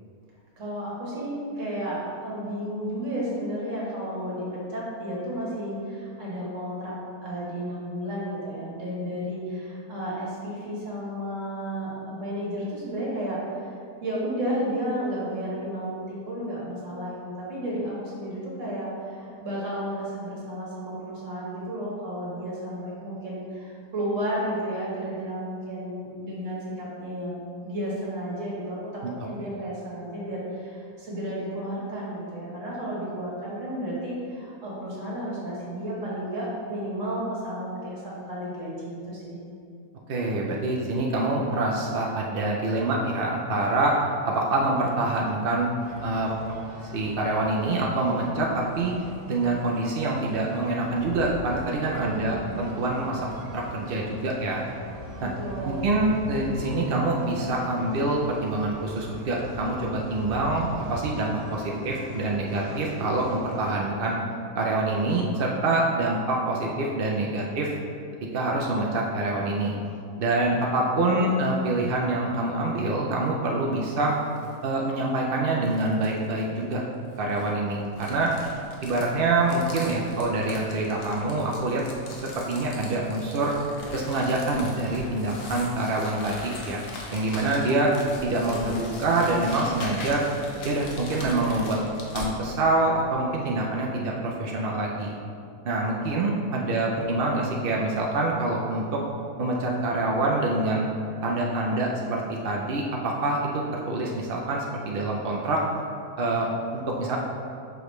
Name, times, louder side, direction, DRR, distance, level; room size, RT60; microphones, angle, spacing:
voice 1, 0.6-39.4 52.0-52.5 55.2-55.9 71.1-71.4 88.6-88.8, equal, 55° right, -6 dB, 1.6 m, -32 dB
voice 2, 40.1-44.0 44.2-46.4 46.9-48.9 49.2-53.3 53.5-54.6 55.2-55.3 55.7-64.2 64.5-67.7 68.3-69.8 70.2-74.2 74.6-76.8 77.2-78.3 78.8-81.8 82.2-83.5 83.9-86.8 87.1-87.9 88.2-90.2 90.6-91.8 92.1-95.2 95.6-99.0 99.4-100.9 101.2-105.6 106.2-107.2, right 2 dB, 75° right, -2 dB, 0.5 m, -26 dB
sound 1, 45.8-63.7, right 1 dB, 35° right, 0.7 m, -40 dB
sound 2, 74.1-74.6 75.0-75.1 75.7-76.3 77.1-92.3, left 2 dB, 60° left, 1.2 m, -41 dB
6.3 x 4.9 x 3.1 m, 2.4 s
omnidirectional pair, 1.6 m